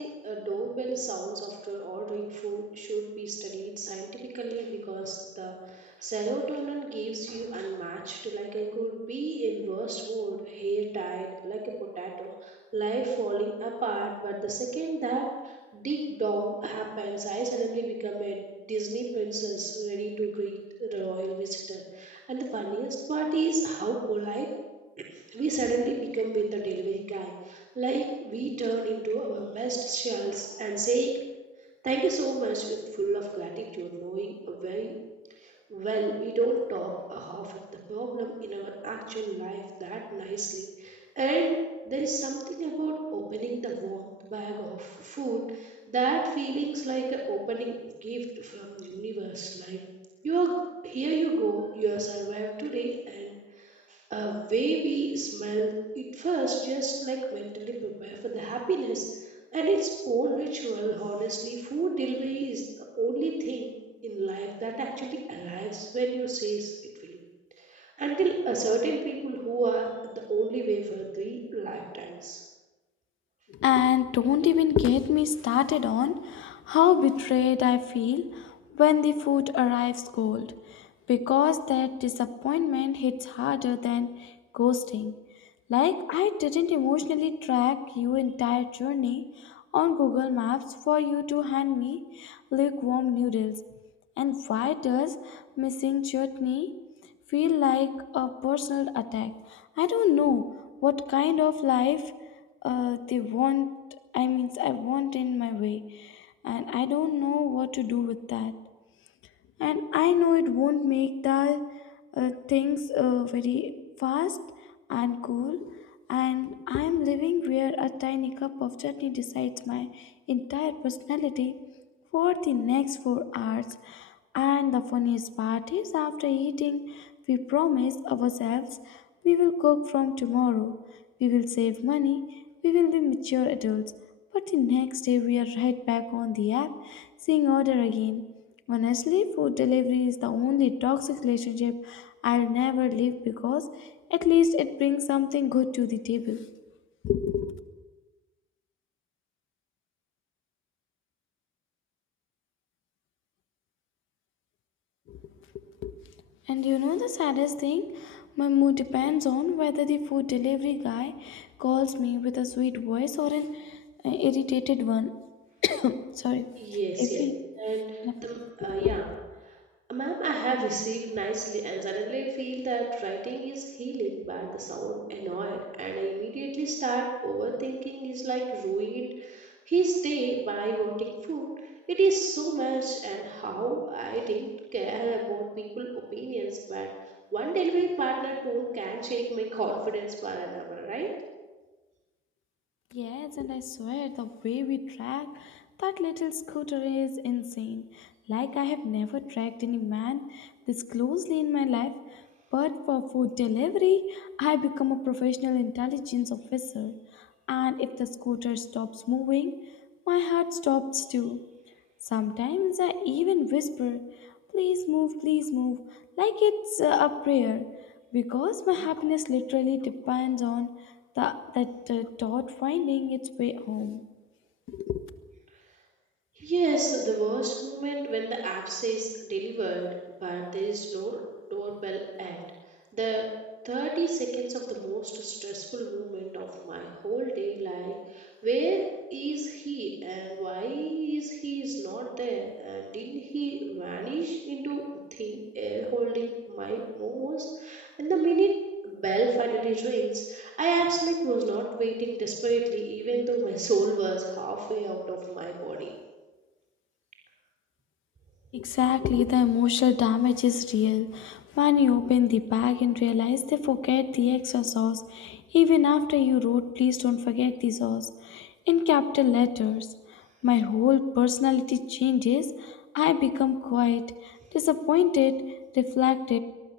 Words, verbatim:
A doorbell sounds after ordering food should be studied scientifically because the serotonin gives you unmatched. Like I could be in worst mood, hair tied like a potato, life falling apart. But the second that dig dong happens, I suddenly become a Disney princess ready to greet the royal visitor. And the funniest part is how polite we suddenly become with the delivery guy. Like we turn into our best shells and saying thank you so much with full of gratitude, knowing very well we don't talk a half of the problem in our actual life that nicely. And there is something about opening the warm bag of food that feelings like a opening gift from universe. Like you are here you go, you are survived today, and a way we smell it first, just like mentally prepare for the happiness and its own ritual. Honestly, food delivery is the only thing in life that actually arrives when you say it will. Until a certain people who are the only way for three lifetimes. And don't even get me started on how betrayed I feel when the food arrives cold, because that disappointment hits harder than ghosting. Like, I didn't emotionally track your entire journey on Google Maps for you to hand me lukewarm noodles. And why does missing chutney feel like a personal attack? I don't know what kind of life uh, they want. I means I want in my way, and I don't know what to do with that. And I know it won't make the uh, things uh, very fast and cool. And I am living where a tiny cup of chutney decides my entire personality for the next four hours. And the funniest part is, after eating, we promise ourselves we will cook from tomorrow, we will save money, we will be mature adults. But the next day, we are right back on the app saying order again. Honestly, food delivery is the only toxic relationship I'll never leave, because at least it brings something good to the table. And you know the saddest thing? My mood depends on whether the food delivery guy calls me with a sweet voice or an uh, irritated one. Sorry. Yes, If yes. he. And the, uh, yeah, ma'am, I have received nicely and suddenly feel that writing is healing, but the sound annoyed, and I immediately start overthinking is like ruined his day by wanting food. It is so much, and how I didn't care about people' opinions, but one delivery partner tone can shake my confidence for an hour, right? Yes, and I swear the way we track that little scooter is insane. Like, I have never tracked any man this closely in my life, but for food delivery, I become a professional intelligence officer. And if the scooter stops moving, my heart stops too. Sometimes I even whisper, please move, please move, like it's uh, a prayer, because my happiness literally depends on the, that uh, dot finding its way home. Yes, the worst moment when the app says delivered, but there is no doorbell yet. The thirty seconds of the most stressful moment of my whole day, like where is he and why is he is not there, and did he vanish into thin air holding my momos? And the minute bell finally rings, I absolutely was not waiting desperately, even though my soul was halfway out of my body. Exactly, the emotional damage is real. When you open the bag and realize they forget the extra sauce, even after you wrote, please don't forget the sauce, in capital letters, my whole personality changes. I become quiet, disappointed, reflective.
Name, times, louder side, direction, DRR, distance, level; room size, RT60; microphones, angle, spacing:
voice 1, 0.0-24.5 25.0-31.1 31.8-35.0 35.4-37.6 37.9-47.7 48.0-49.8 50.2-63.7 64.0-66.7 67.0-67.2 67.6-72.4 166.6-167.2 167.6-169.1 169.4-169.6 169.9-186.9 187.3-191.1 225.5-225.6 226.3-229.9 230.2-231.2 231.5-232.4 232.6-233.3 233.6-238.8 239.1-244.8 245.1-248.5 248.8-255.9, right 3 dB, 40° right, 0 dB, 3.9 m, -31 dB
voice 2, 73.6-85.1 85.7-93.5 94.2-96.7 97.3-100.4 100.8-102.0 102.6-103.7 104.1-108.5 109.6-111.6 112.2-113.7 114.0-114.4 114.9-115.7 116.1-119.9 120.3-121.6 122.1-124.1 124.3-129.0 129.2-130.7 131.2-132.2 132.6-133.8 134.3-138.2 138.7-143.6 144.1-146.4 147.0-147.5 155.1-155.2 155.8-155.9 156.5-163.8 164.0-165.1 165.6-166.5 167.0-167.3 168.0-168.1 168.6-169.0 192.9-195.5 195.8-201.9 202.5-206.9 207.5-209.5 210.1-211.4 212.1-214.0 214.5-215.8 216.2-217.6 218.1-220.7 221.2-224.0 224.7-225.0 258.5-269.9 270.4-275.4 275.7-276.4, left 10 dB, 80° left, 12 dB, 1.4 m, -26 dB
23.0 x 19.5 x 6.9 m, 1.2 s
cardioid pair, 90°, 20 cm